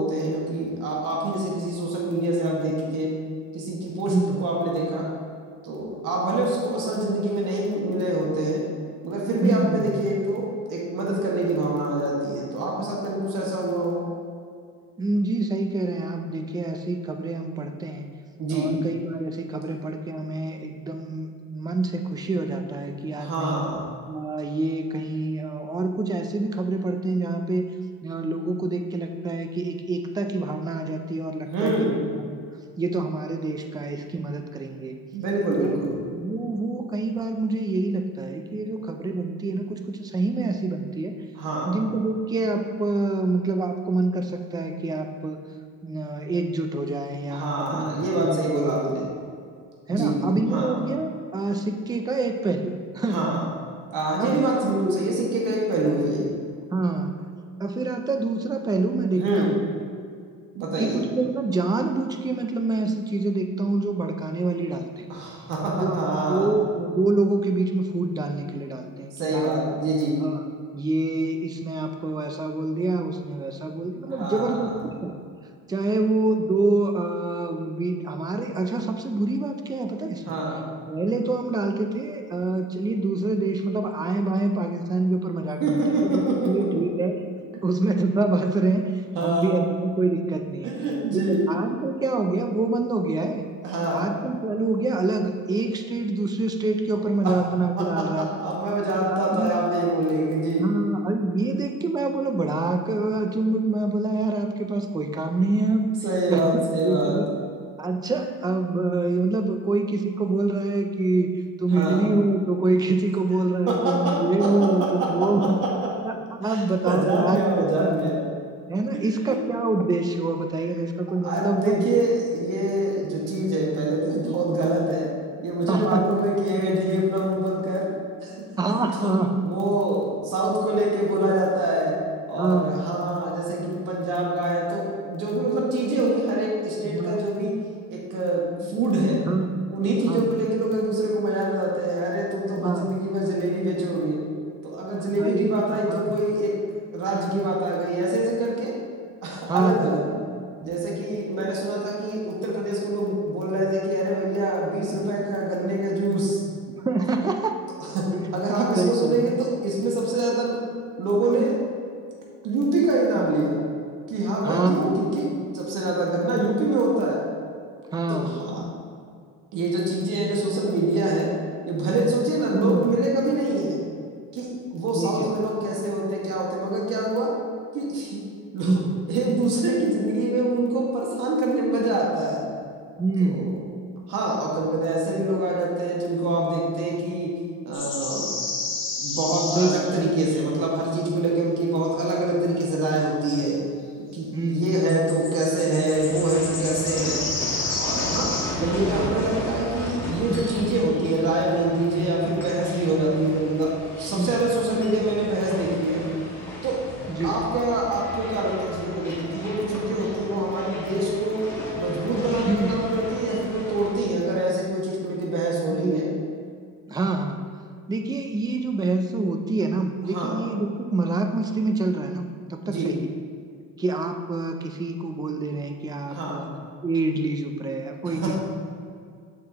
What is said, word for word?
होते हैं क्योंकि आप आप ही जैसे किसी सोशल मीडिया से आप देख के किसी की पोस्ट को आपने देखा, तो आप भले उसको पसंद ज़िंदगी में नहीं मिले होते हैं, मगर फिर भी आप में देखिए एक तो एक मदद करने की भावना आ जाती है। तो आपके साथ कभी कुछ ऐसा हुआ हो? हुँ, जी, सही कह रहे हैं आप। देखिए, ऐसी खबरें हम पढ़ते हैं जी। और कई बार ऐसी खबरें पढ़ के हमें एकदम मन से खुशी हो जाता है कि यार नहीं हाँ, अ, ये कहीं अ, और कुछ ऐसी भी खबरें पढ़ते हैं जहाँ पे अ, लोगों को देख के लगता है कि एक एकता की भावना आ जाती है और लगता है कि नहीं हुँ, यार, ये तो हमारे देश का है, इसकी मदद करेंगे। बिल्कुल, तो बिल्कुल। वो वो कई बार मुझे यही लगता है कि ये जो खबरें बनती है ना, कुछ-कुछ सही में ऐसी बनती है हाँ, जिनको देख के आप अ, मतलब आपको मन कर सकता है कि आप न एकजुट हो जाएँ या अपनी हाँ, ये बात सही मदद बोला करें, आपने। है ना? जी, अब ये हाँ, हो गया अ, सिक्के का एक पहलू। हाँ। अ, ये भी अब बात बिल्कुल सही है, सिक्के का एक पहलू है ये। हाँ, और फिर आता है दूसरा पहलू मैं देखता हूँ हुँ, कि बताइए। कुछ लोग ना जानबूझ के मतलब मैं ऐसी चीज़ें देखता हूँ जो भड़काने वाली डालते हैं। मतलब हाँ, दो दो लोगों के बीच में फूट डालने के लिए डालते हैं कि सही यार बात। जी, जी। अ, ये इसने आपको ऐसा बोल दिया, उसने वैसा बोल दिया, मतलब हाँ, ज़बरदस्ती। चाहे वो दो अ, बी हमारे अच्छा सबसे बुरी बात क्या है पता है इसमें? हाँ, पहले तो हम डालते थे अ, चलिए दूसरे देश मतलब आएँ-बाएँ पाकिस्तान के ऊपर मज़ाक बनते थे, बोलते चलिए ठीक है, उसमें तो सब हँस रहे हैं, हम भी हाँ। हँस रहे हैं, कोई दिक्कत नहीं है। लेकिन जी, आजकल क्या हो गया वो बंद हो गया है। हाँ। आजकल चालू हो गया अलग, एक स्टेट दूसरे स्टेट के ऊपर मज़ाक बना के डाल रहा है। अब मैं जानता था अब आप यही बोलेंगे। जी। हाँ, और ये देख के मैं बोला बड़ा क चुम मैं बोला यार आपके पास कोई काम नहीं है अब। सही बात, सही बात। दूसरे अच्छा अब ये मतलब कोई किसी को बोल रहा है कि तुम इतनी हाँ। हो, तो कोई किसी को बोल रहा है तुम ये हो, तुम वो हो। अ, अब बताओ मज़ाक यार, है, मज़ाक है। है ना? इसका क्या उद्देश्य हुआ बताइए ना, इसका कोई अ, मतलब हुआ? देखिए ये जो चीज़ है पहले तो ये बहुत गलत है। ये मुझे भी हाँ, मालूम है कि "ए दीदी अपना मुँह बंद कर।" हाँ, हाँ, वो साउथ को लेके बोला जाता है और हाँ, हाँ, जैसे कि पंजाब का है तो जो भी मतलब चीज़ें होंगी हर एक स्टेट का हाँ, जो भी एक फूड है, हाँ, उन्हीं चीज़ों हाँ, को लेके लोग एक-दूसरे को मज़ाक उड़ाते हैं। अरे तुम तो बस हाँ, ज़िंदगी भर जलेबी बेचोगे। तो अगर हाँ, जलेबी की ये बात आई तो हाँ, कोई एक राज्य की बात आ गई। ऐसे-ऐसे करके हाँ, अलग-अलग जैसे कि मैंने सुना था कि उत्तर प्रदेश को लोग बोल रहे थे कि अरे भैया बीस रुपए का गन्ने का जूस। तो अगर आप सही इसको कह रहे सुनेंगे हैं। तो इसमें सबसे ज़्यादा लोगों ने यूपी का ही नाम लिया कि हाँ भाई हाँ, क्यों? क्योंकि सबसे ज़्यादा गन्ना यूपी में होता है। तो हाँ, हाँ, ये जो चीज़ें हैं, जो सोशल मीडिया है, ये भले सोचिए ना लोग हुँ, मिले कभी नहीं है कि वो ठीक साउथ है। में लोग कैसे होते हैं, क्या होते हैं, मगर क्या हुआ कि लोग एक-दूसरे की ज़िंदगी में उनको परेशान करने में मज़ा आता है। हुँ, तो हाँ, और कभी-कभी ऐसे भी लोग आ जाते हैं जिनको आप देखते हैं कि अ, बहुत सही अलग कह रहे हैं। तरीके से मतलब हर चीज़ को लेके उनकी बहुत अलग-अलग तरीके से राय होती है कि हुँ, ये है तो कैसे है, वो है तो कैसे है। और हाँ, कहीं न मुझे लगता है कि ये जो चीज़ें होती हैं, राय बोल दीजिए या फिर बहस भी हो जाती है कभी-कभार। सबसे ज़्यादा सोशल मीडिया मैंने बहस देखी है। तो जी। आप क्या आपको क्या लगता है चीज़ों को लेके कि ये जो चीज़ें होती हैं वो हमारे देश को मजबूत बनाने का हुँ, काम करती है या फिर वो तोड़ती है अगर ऐसे कोई चीज़ को लेके बहस हो रही है? हाँ, हाँ। देखिए ये जो बहस होती है ना, लेकिन हाँ, ये जब तक मज़ाक-मस्ती में चल रहा है ना, तब तक जी। सही है। कि आप अ, किसी को बोल दे रहे हैं कि आप हाँ, एड लीजिए ऊपर है, कोई दिक्कत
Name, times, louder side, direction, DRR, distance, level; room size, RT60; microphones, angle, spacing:
voice 1, 0.0-3.1 3.5-4.1 4.4-5.1 5.6-8.6 9.0-14.0 18.4-18.7 23.2-23.8 31.4-31.9 35.1-35.9 41.4-41.7 47.3-49.0 49.9-50.1 50.5-50.7 53.1-53.4 53.9-56.3 59.2-59.5 60.6-61.0 65.1-66.5 69.1-70.2 74.1-74.7 80.3-80.6 85.6-86.5 89.2-89.6 90.6-91.5 93.6-94.1 97.2-97.3 97.8-100.7 106.0-107.2 111.7-112.0 113.7-114.1 114.4-114.5 114.8-115.7 116.4-118.2 118.9-119.4 121.2-125.1 125.4-127.9 128.2-128.4 128.9-129.1 129.4-132.0 132.3-137.5 137.9-139.2 139.7-144.2 144.6-146.5 146.9-148.7 149.2-150.1 150.6-156.4 157.9-160.6 161.0-161.6 162.4-163.6 164.1-167.2 168.2-168.7 169.5-171.3 171.7-173.8 174.3-177.3 177.7-178.2 178.5-178.7 179.1-182.5 183.2-183.5 184.1-187.3 187.6-188.3 189.0-193.6 194.0-197.3 197.7-198.3 198.6-203.7 204.0-206.0 206.6-206.8 207.2-211.5 211.8-216.0 220.1-220.3 222.6-222.9 226.1-226.4 228.0-228.4, right 2 dB, 65° right, -3 dB, 1.8 m, -25 dB
voice 2, 4.1-4.4 9.4-10.0 15.0-18.1 18.5-23.6 24.1-27.7 28.0-32.4 32.8-35.0 35.6-41.1 41.7-45.4 45.8-49.2 49.9-53.3 54.2-55.0 56.7-57.1 57.6-59.6 60.8-65.1 65.7-69.6 70.2-70.4 70.7-75.1 75.7-80.4 80.9-87.1 87.6-90.7 91.1-93.4 93.9-98.3 99.1-99.5 100.6-105.9 106.3-107.3 107.8-111.3 111.6-115.6 116.0-117.5 117.8-117.9 118.7-121.8 123.1-123.2 125.7-126.2 128.6-129.4 132.4-132.8 136.8-137.2 139.2-139.7 140.1-140.3 142.6-143.0 145.2-145.6 145.9-146.2 147.2-147.4 149.5-149.8 156.7-157.6 158.2-158.3 158.7-159.4 163.2-163.3 164.4-165.0 167.9-168.4 172.5-172.9 175.0-175.4 178.6-179.0 183.0-183.5 189.5-189.9 194.3-194.7 198.5-199.2 204.1-204.3 207.1-207.4 212.4-212.8 215.7-216.0 216.9-217.4 217.9-223.1 223.8-226.5 226.8-228.4, right 3 dB, 10° right, 6 dB, 0.4 m, -26 dB
sound 1, 187.7-189.9 190.3-190.4 194.9-198.6 200.3-200.7 200.9-201.4, left 3 dB, 35° left, 1.2 m, -30 dB
sound 2, 195.9-214.0, equal, 5° left, 1.4 m, -36 dB
7.6 x 7.5 x 2.9 m, 2.1 s
cardioid pair, 140°, 34 cm